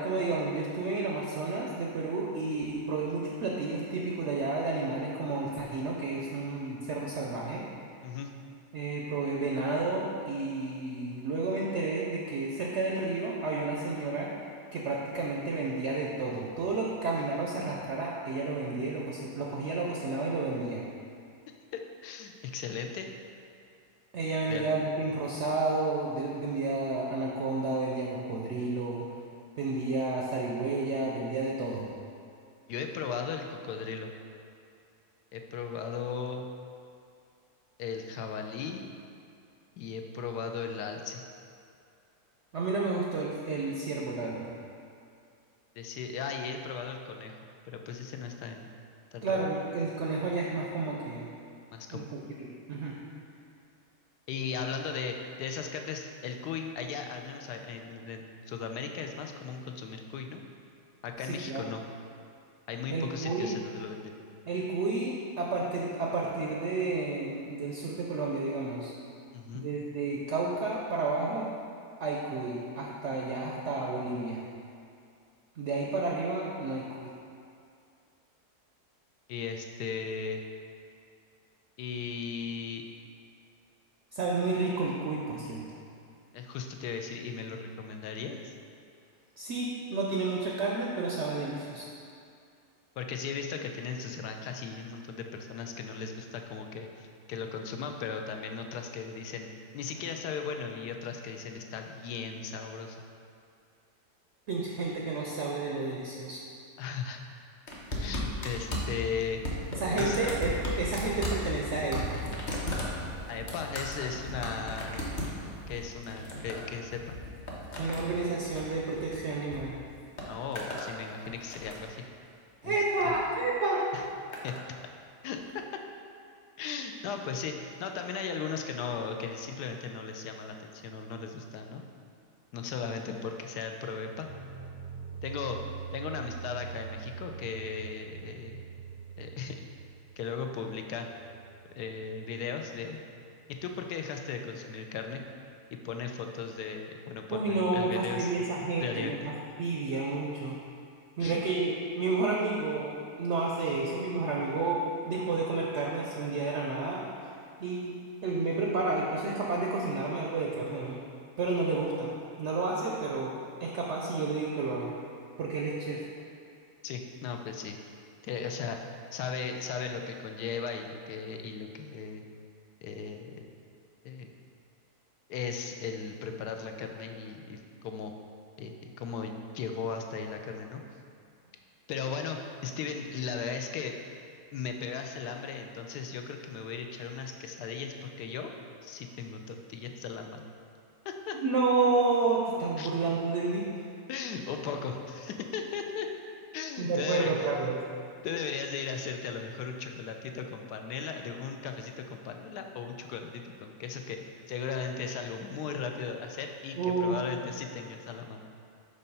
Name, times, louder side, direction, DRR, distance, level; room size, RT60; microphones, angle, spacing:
voice 1, 0.0-7.6 8.7-14.3 14.7-20.8 24.1-29.0 29.6-31.9 42.5-44.5 49.2-51.3 51.9-53.0 61.2-61.7 62.9-63.6 64.5-68.9 69.5-71.5 72.0-74.4 75.6-77.1 84.1-85.6 89.4-91.9 104.5-106.4 109.8-112.2 117.8-119.8 122.6-123.9 147.3-150.6 151.2-161.0 161.4-164.9 165.4-166.0 191.3-193.7 196.8-197.8 206.8-207.2, right 3 dB, 65° right, -2 dB, 0.7 m, -31 dB
voice 2, 21.7-23.1 24.5-24.7 32.7-34.1 35.3-36.4 37.8-38.9 39.8-41.2 45.8-47.4 47.6-48.7 49.1-49.4 51.7-52.2 54.3-60.4 61.0-61.8 62.7-64.2 69.3-69.7 79.3-80.4 81.8-82.8 86.3-88.5 93.0-99.5 99.7-103.0 106.8-107.2 108.0-109.4 110.0-110.2 113.3-115.0 115.7-117.2 120.3-122.0 122.6-122.8 123.0-123.1 123.9-124.0 124.4-124.6 125.2-125.8 126.6-131.8 132.5-134.3 135.2-135.6 135.9-138.7 139.2-139.6 140.2-141.1 141.7-143.0 143.6-145.2 145.7-148.3 148.8-149.1 151.2-151.4 166.8-167.8 168.2-168.8 169.1-172.2 172.8-173.5 174.0-174.3 175.3-178.1 178.6-180.8 181.9-184.0 184.5-188.5 188.8-190.5 191.0-191.4 192.8-192.9 194.1-196.1 196.5-197.7 198.2-204.2 204.5-208.4, left 6 dB, 80° left, 5 dB, 1.1 m, -37 dB
sound 1, 107.7-119.6 119.9-120.9 121.3-122.0 122.9-123.2 124.0-124.6 125.5-125.6, left 1 dB, 40° left, 0.7 m, -36 dB
sound 2, 134.1-143.0, right 6 dB, 85° right, 1.2 m, -44 dB
5.3 x 4.2 x 5.3 m, 2.4 s
omnidirectional pair, 1.7 m